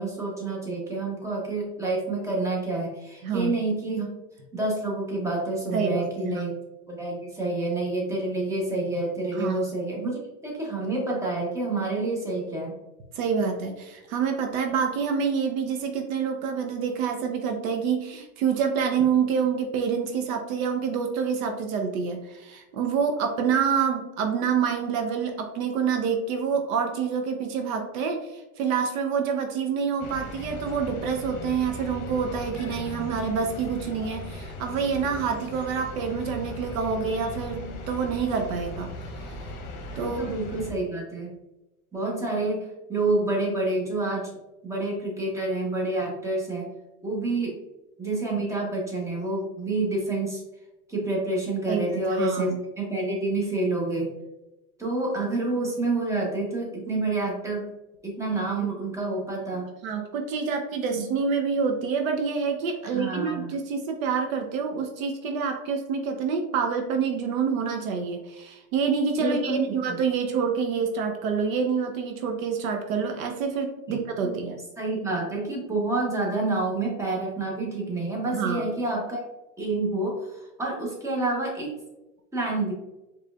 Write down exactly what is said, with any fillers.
सोचना चाहिए कि हमको आखिर लाइफ में करना क्या है। ये हाँ, नहीं कि हम दस लोगों की बातें सुन सही रहे हैं बात कि है। नहीं, हाँ, बोला ये सही है, नहीं ये तेरे लिए ये सही है, तेरे लिए वो हाँ। सही है। मुझे लगता है कि हमें पता है कि हमारे लिए सही क्या है। सही बात है। हमें पता है, बाकी हमें ये भी, जैसे कितने लोग का मैंने देखा है, ऐसा भी करते हैं कि फ्यूचर प्लानिंग उनके उनके पेरेंट्स के हिसाब से या उनके दोस्तों के हिसाब से चलती है। वो अपना अपना माइंड लेवल अपने को ना देख के वो और चीज़ों के पीछे भागते हैं। फिर लास्ट में वो जब अचीव नहीं हो पाती है तो वो डिप्रेस होते हैं, या फिर उनको होता है कि नहीं, हमारे बस की कुछ नहीं है। अब वही है ना, हाथी को अगर आप पेड़ में चढ़ने के लिए कहोगे या फिर, तो वो नहीं कर पाएगा। तो ये तो बिल्कुल सही बात है। बहुत सारे लोग बड़े-बड़े जो आज बड़े क्रिकेटर हैं, बड़े एक्टर्स हैं, वो भी जैसे अमिताभ बच्चन हैं, वो भी डिफेंस की प्रिपरेशन कर सही रहे थे बात है। और हाँ, एसएसबी में पहले दिन ही फेल हो गए। तो अगर वो उसमें हो जाते तो इतने बड़े एक्टर, इतना नाम उनका हो पाता। हाँ, कुछ चीज़ आपकी डेस्टिनी में भी होती है, बट ये है कि लेकिन आप हाँ, जिस चीज़ से प्यार करते हो उस चीज़ के लिए आपके उसमें कहते हैं ना, एक पागलपन, एक जुनून होना चाहिए। ये नहीं कि चलो ये बिल्कुल, नहीं हुआ तो ये छोड़ के ये स्टार्ट कर लो, ये नहीं हुआ तो ये छोड़ के स्टार्ट कर लो, ऐसे फिर दिक्कत होती है। सही बात है कि बहुत ज़्यादा नाव में पैर रखना भी ठीक नहीं है। बस ये है हाँ, कि आपका एम हो और उसके अलावा एक प्लान भी।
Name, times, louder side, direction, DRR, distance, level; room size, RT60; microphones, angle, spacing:
voice 1, 0.0-4.1 4.5-6.5 6.9-12.7 40.0-41.3 41.9-44.4 44.6-46.7 47.0-47.5 48.0-50.4 50.9-54.1 54.8-57.7 58.0-59.7 60.9-61.1 62.9-63.5 69.2-69.6 69.9-70.0 73.9-74.4 74.8-79.2 79.6-81.7 82.3-82.7, right 2 dB, 5° right, -3 dB, 1.0 m, -28 dB
voice 2, 3.2-3.6 5.7-6.4 9.3-9.6 13.1-38.9 39.2-39.6 40.0-40.2 51.7-52.6 59.8-74.6 78.3-78.6, right 6 dB, 65° right, 4 dB, 0.8 m, -27 dB
sound 1, 30.0-40.7, left 1 dB, 40° left, 1.0 m, -38 dB
4.7 x 3.2 x 2.4 m, 1.0 s
hypercardioid pair, 125°, 45 cm